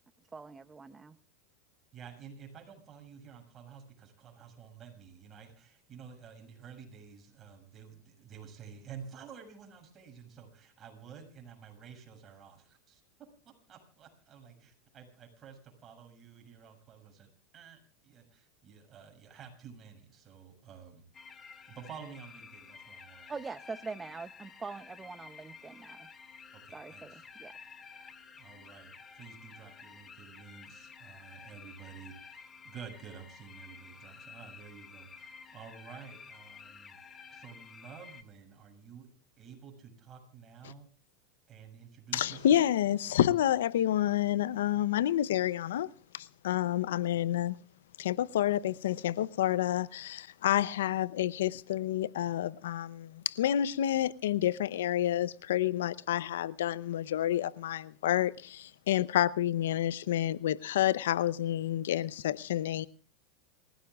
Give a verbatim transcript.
Following everyone now. Yeah, and if I don't follow you here on Clubhouse, because Clubhouse won't let me, you know, I, you know, uh, in the early days, uh, they would they would say, and follow everyone on stage, and so I would, and my ratios are off. So I'm like, I, I pressed to follow you here on Clubhouse, and uh, you you uh, you have too many. So, um, but follow me on LinkedIn. That's what I'm on. Oh yes, that's what I meant. I was, I'm following everyone on LinkedIn now. Okay, sorry nice. for this. Yeah. All right, please do drop your LinkedIn links. Everybody, good, good. I'm seeing everybody drops. Ah, there you go. All right. Um, so, Lovelyn, are you able to talk now and introduce yourself? Yes. Hello, everyone. Um, my name is Ariana. Um, I'm in Tampa, Florida, based in Tampa, Florida. I have a history of um, management in different areas. Pretty much, I have done majority of my work in property management with H U D housing and Section eight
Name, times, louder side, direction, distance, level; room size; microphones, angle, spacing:
voice 1, 0.3-1.2 23.3-26.1 26.7-27.5, right 4 dB, 15° right, 0.8 m, -43 dB
voice 2, 1.9-21.0 21.7-23.4 26.5-27.2 28.4-37.0 37.3-39.1 39.4-40.9 41.5-42.7, right 7 dB, 30° right, 7.3 m, -51 dB
sound 1, 21.1-38.2, left 5 dB, 25° left, 2.3 m, -52 dB
voice 3, 42.1-45.9 46.1-47.6 48.0-62.9, left 12 dB, 75° left, 0.7 m, -29 dB
27.0 x 16.5 x 2.4 m
hypercardioid pair, 100°, 0 cm